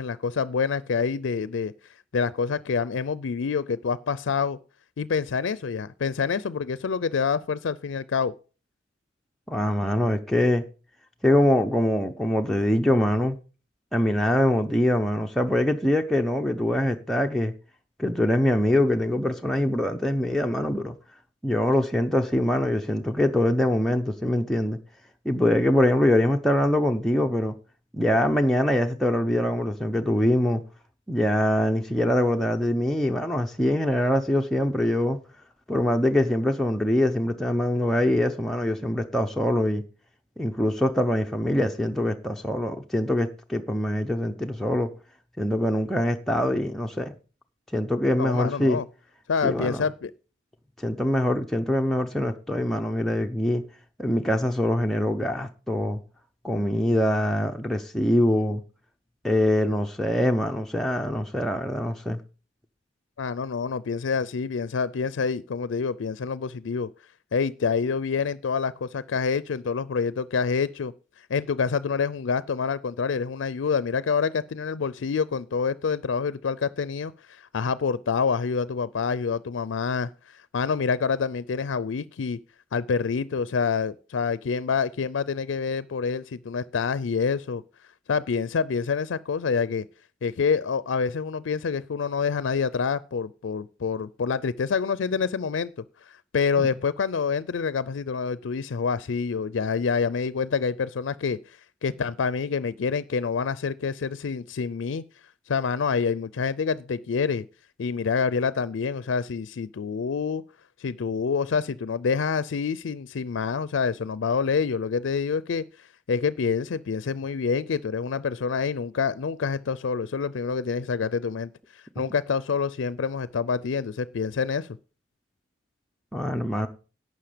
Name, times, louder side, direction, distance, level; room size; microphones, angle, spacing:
voice 1, 0.0-1.7 2.1-4.6 5.0-8.3 48.2-48.8 49.3-50.1 63.2-66.9 67.3-82.4 82.7-87.6 88.1-89.8 90.2-95.7 96.1-105.0 105.5-107.4 107.8-110.4 110.8-115.6 116.1-121.5 122.0-124.7, left 5 dB, 90° left, 0.4 m, -27 dB
voice 2, 9.5-10.6 11.2-13.4 13.9-17.5 18.0-20.9 21.4-24.8 25.2-27.5 27.9-30.6 31.1-35.2 35.7-39.8 40.4-44.9 45.4-47.1 47.7-48.8 49.4-49.8 50.8-53.6 54.0-56.0 56.4-58.6 59.2-62.2 126.1-126.7, left 1 dB, ahead, 0.7 m, -23 dB
11.5 x 7.5 x 5.0 m
head